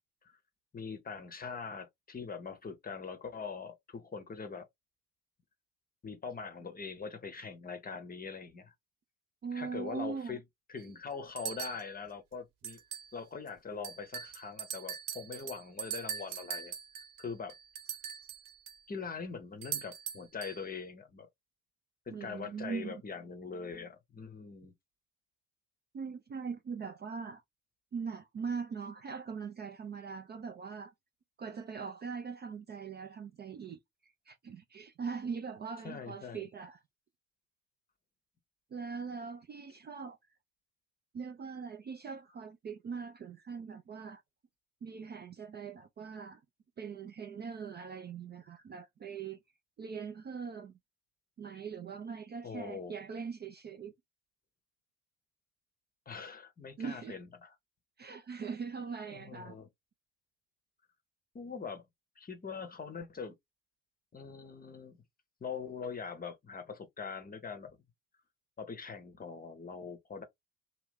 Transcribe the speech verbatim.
มีต่างชาติที่แบบมาฝึกกันแล้วก็ทุกคนก็จะแบบมีเป้าหมายของตัวเองว่าจะไปแข่งรายการนี้อะไรอย่างเงี้ยอืถ้าเกิดว่าเราฟิตมถึงเท่าเขาได้แล้วเราก็มีเราก็อยากจะลองไปสักครั้งอะแต่แบบคงไม่หวังว่าจะได้รางวัลอะไรอะคือแบบกีฬานี่เหมือนมันเล่นกับหัวใจตัวเองอะแบบเป็นอืการวัดใจแบบมอย่างหนึ่งเลยอะอืมใช่ใช่คือแบบว่าหนักมากเนาะแค่ออกกำลังกายธรรมดาก็แบบว่ากว่าจะไปออกได้ก็ทำใจแล้วทำใจอีกอันนี้แบบว่าเป็นใช่คอร์สใช่ฟิตอะแล้วแล้วพี่ชอบเรียกว่าอะไรพี่ชอบคอร์สฟิตมากถึงขั้นแบบว่ามีแผนจะไปแบบว่าเป็นเทรนเนอร์อะไรอย่างนี้ไหมคะแบบไปเรียนเพิ่มไหมหรือว่าไม่ก็โอ้ แค่อยากเล่นเฉย ไม่กล้าเป็นอะๆทำไมเออะคะอเพราะว่าแบบคิดว่าเขาน่าจะอืมเราเราอยากแบบหาประสบการณ์ด้วยการแบบเราไปแข่งก่อนเราพอได้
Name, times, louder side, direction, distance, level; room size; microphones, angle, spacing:
voice 1, 0.7-4.7 6.0-8.7 9.5-10.4 10.7-12.8 13.1-16.7 17.2-17.5 18.9-21.3 22.1-24.7 35.8-36.4 52.4-52.9 56.1-57.5 59.1-59.7 61.3-61.9 62.2-63.4 64.1-65.0 65.4-67.8 68.6-70.2, left 5 dB, 20° left, 0.8 m, -42 dB
voice 2, 9.4-10.4 22.1-23.0 25.9-27.4 27.9-30.9 31.4-36.8 38.7-40.2 41.1-44.2 44.8-46.4 46.8-49.4 49.8-50.7 51.4-53.9 56.8-57.2 58.0-59.6, right 5 dB, 25° right, 0.5 m, -41 dB
sound 1, 10.8-10.9 11.4-11.9 12.6-13.2 13.5-13.6 13.8-18.8 19.6-20.7, right 9 dB, 55° right, 1.1 m, -41 dB
2.8 x 2.2 x 3.5 m
figure-of-eight pair, 55°, 42 cm